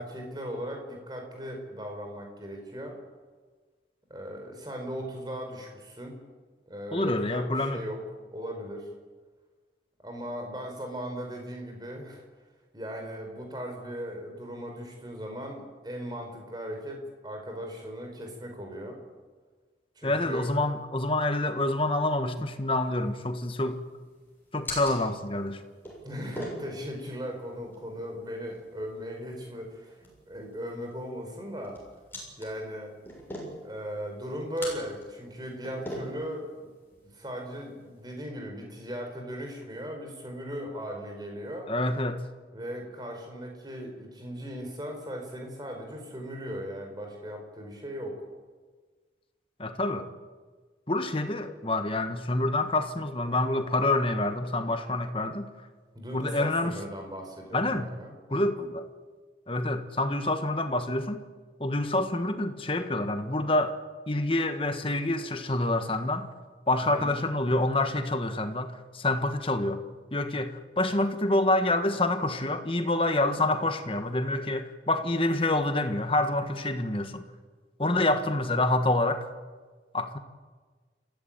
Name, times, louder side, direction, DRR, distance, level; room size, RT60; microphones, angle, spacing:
voice 1, 0.0-3.0 4.1-6.2 6.7-8.0 8.3-8.9 10.0-12.2 12.7-19.0 19.9-20.5 26.0-31.8 32.4-33.0 33.6-36.7 37.1-41.7 42.5-48.2 55.9-58.1 66.8-67.1, equal, 25° right, 2 dB, 5.0 m, -38 dB
voice 2, 6.9-7.8 20.0-23.8 24.5-25.6 41.7-42.2 49.6-50.1 50.9-55.5 56.1-56.7 57.5-57.9 58.3-58.8 59.5-61.2 61.6-63.8 64.1-66.3 66.7-69.8 70.1-77.2 77.8-79.3 79.9-80.2, left 2 dB, 30° left, 8 dB, 1.5 m, -27 dB
sound 1, 22.7-38.0, left 1 dB, 10° left, 7.0 m, -45 dB
29.5 x 15.5 x 9.0 m, 1.4 s
head